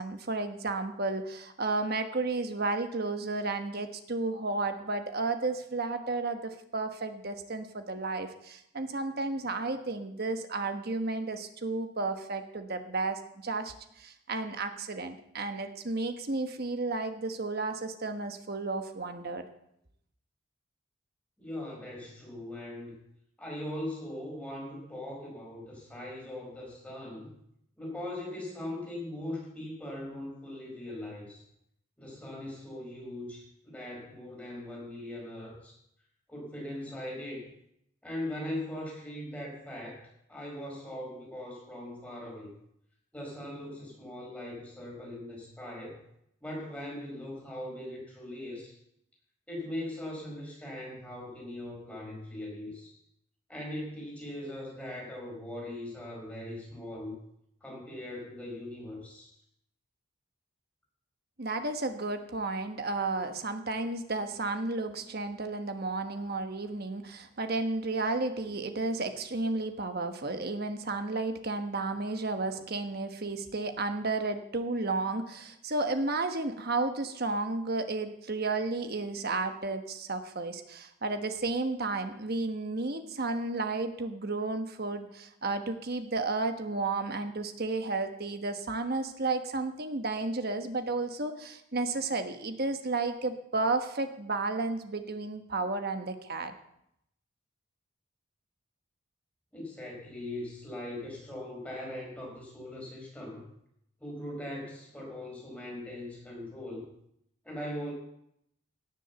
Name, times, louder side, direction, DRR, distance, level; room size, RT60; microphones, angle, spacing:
voice 1, 0.0-19.5 61.4-96.5, right 3 dB, 45° right, 7 dB, 1.2 m, -32 dB
voice 2, 21.4-23.0 23.4-27.3 27.8-31.4 32.0-35.8 36.3-37.5 38.0-42.5 43.1-46.0 46.4-48.7 49.5-53.0 53.5-57.1 57.6-59.3 99.5-103.4 104.0-106.9 107.4-107.9, left 1 dB, 5° left, -2 dB, 4.8 m, -40 dB
17.5 x 7.3 x 7.0 m, 0.76 s
head